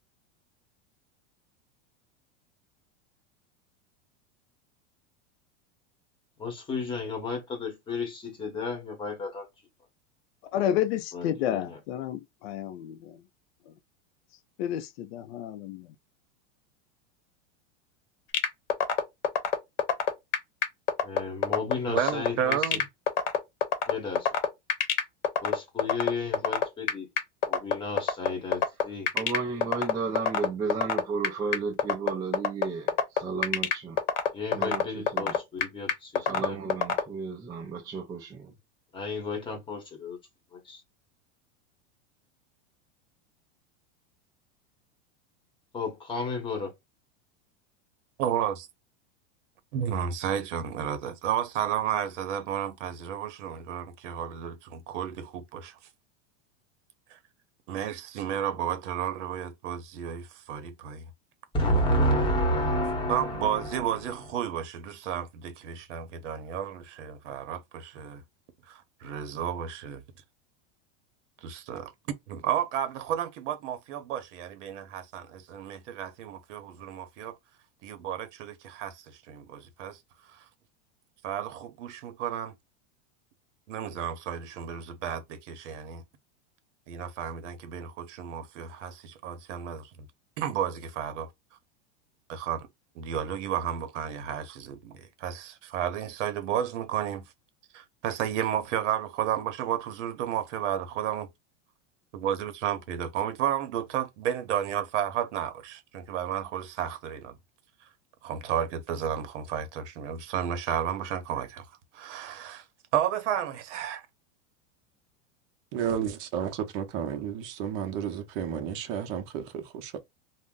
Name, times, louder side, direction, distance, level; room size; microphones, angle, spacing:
voice 1, 6.4-9.5 11.1-11.8 21.0-22.8 23.9-24.3 25.4-27.1 27.5-29.1 34.3-36.6 38.9-40.2 40.5-40.8 45.7-46.7 61.5-63.9, left 1 dB, 15° left, 0.9 m, -31 dB
voice 2, 10.5-13.2 14.6-15.9, left 10 dB, 60° left, 0.5 m, -30 dB
sound 1, 18.3-37.0, left 8 dB, 80° left, 0.9 m, -24 dB
voice 3, 21.9-22.9 48.2-48.7 49.7-55.8 57.1-57.2 57.7-61.1 63.1-68.2 68.7-70.0 71.4-71.9 72.3-77.4 77.8-80.0 80.3-80.4 81.2-82.5 83.7-86.0 86.9-90.1 90.4-91.3 92.3-92.7 93.0-97.3 97.7-101.3 102.1-107.4 108.2-111.7 111.9-112.6 112.9-114.1, right 9 dB, 75° right, 0.8 m, -32 dB
voice 4, 29.1-34.0 34.5-34.8 35.1-35.4 36.2-38.5, right 4 dB, 10° right, 0.3 m, -33 dB
voice 5, 115.7-119.6 119.9-120.0, right 8 dB, 45° right, 0.7 m, -32 dB
2.6 x 2.1 x 3.6 m
supercardioid pair, 150°, 36 cm